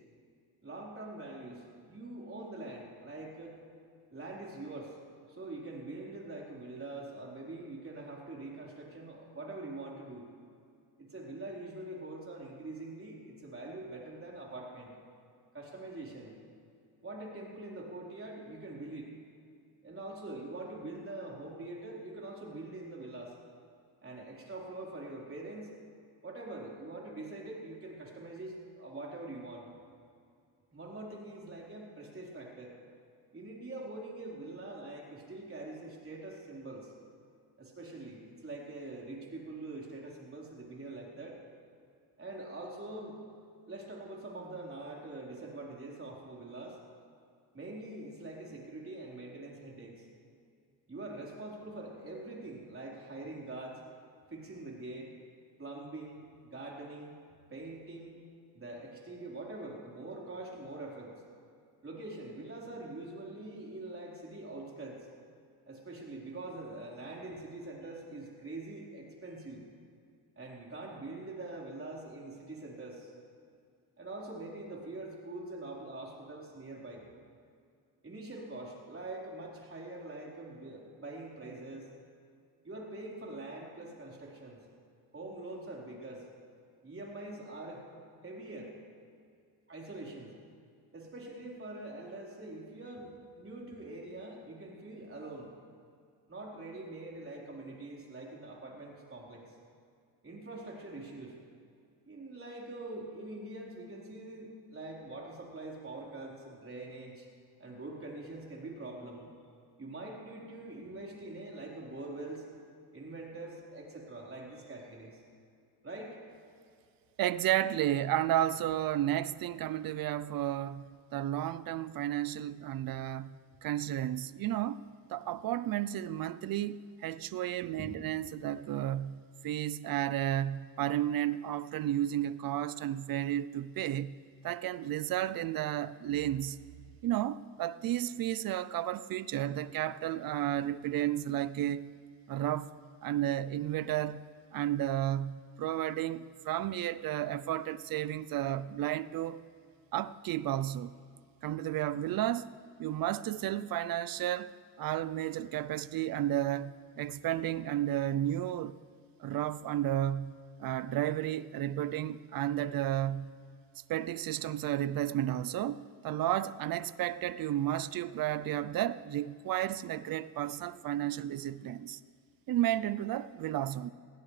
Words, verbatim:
long term values. You own the land, like uh, land is yours, so you can build it like villas, or maybe you can have to reconstruction, whatever you want to do. It's a villa usually holds on increasingly its value better than apartment. Customization. Want a temple in the courtyard, you can build it. And also you want to build the home theater, you can also build in the villas. And extra floor for your parents, whatever you want to decide it, you can customize it uh, whatever you want. One more thing is like a prestige factor. In India, owning a villa like still carries a status symbols. Especially, it's like a rich people status symbols. They behave like that. And also, let's talk about some of the not uh, disadvantages of villas. Mainly, it's like a security and maintenance headaches. You are responsible for everything, like hiring guards, fixing the gate, plumbing, gardening, painting, the exterior, whatever. More cost, more efforts. Location. Villas are usually in like city outskirts, especially because uh, land in city centers is crazy expensive, and you can't build the villas in city centers. And also maybe in the fewer schools and hos- hospitals nearby. Initial cost, like much higher, like uh, buying prices. You are paying for land plus constructions. Home loans are bigger. E M Is are heavier. Isolation, especially for elders. If you are new to area, you can feel alone. Not ready-made like communities like in the apartments complex. Infrastructure issues. In like uh, in Indians, we can see like water supplies, power cuts, drainage, and road conditions can be problem. You might need to invest in a like a bore wells, inventors, et cetera. Like these categories, right? Exactly, and also next thing coming to way of uh, the long-term financial and uh, constraints. You know, the apartments is monthly H O A maintenance, the uh, fees are uh, permanent, often using a cost and failure to pay that can result in the lanes. You know, that these fees uh, cover future the capital uh, repentance like a rough and uh, inverter and uh, providing from it uh, efforted savings uh, blind to upkeep also. Come to the way of villas, you must self financial all major capacity and uh, expanding and uh, new rough and uh, uh, drivery reporting and that uh, static systems uh, replacement also. The large unexpected you must you priority of that requires in a great personal financial disciplines in maintain to the villas only.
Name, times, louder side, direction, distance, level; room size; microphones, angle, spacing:
voice 1, 0.6-3.6 4.1-5.0 5.3-10.3 11.0-14.9 15.5-16.4 17.0-19.1 19.8-23.4 24.0-25.7 26.2-29.7 30.7-32.8 33.3-36.9 37.6-41.4 42.2-43.2 43.7-46.8 47.5-50.1 50.9-53.8 54.3-55.1 55.6-57.2 57.5-58.2 58.5-61.2 61.8-65.0 65.7-69.6 70.4-73.1 74.0-77.1 78.0-81.9 82.6-84.6 85.1-86.2 86.8-87.8 88.2-88.7 89.7-90.4 90.9-95.5 96.3-99.4 100.2-101.3 102.1-107.3 107.6-109.3 109.8-112.4 112.9-115.2 115.8-116.2 127.8-127.9, right 2 dB, 30° right, 4.2 m, -44 dB
voice 2, 117.2-134.2 134.4-136.6 137.0-141.9 142.3-142.7 143.0-144.3 144.5-149.4 149.9-151.0 151.4-158.8 159.2-163.4 163.9-172.0 172.5-173.9, right 12 dB, 50° right, 0.6 m, -32 dB
21.0 x 16.5 x 3.3 m
supercardioid pair, 70°, 44 cm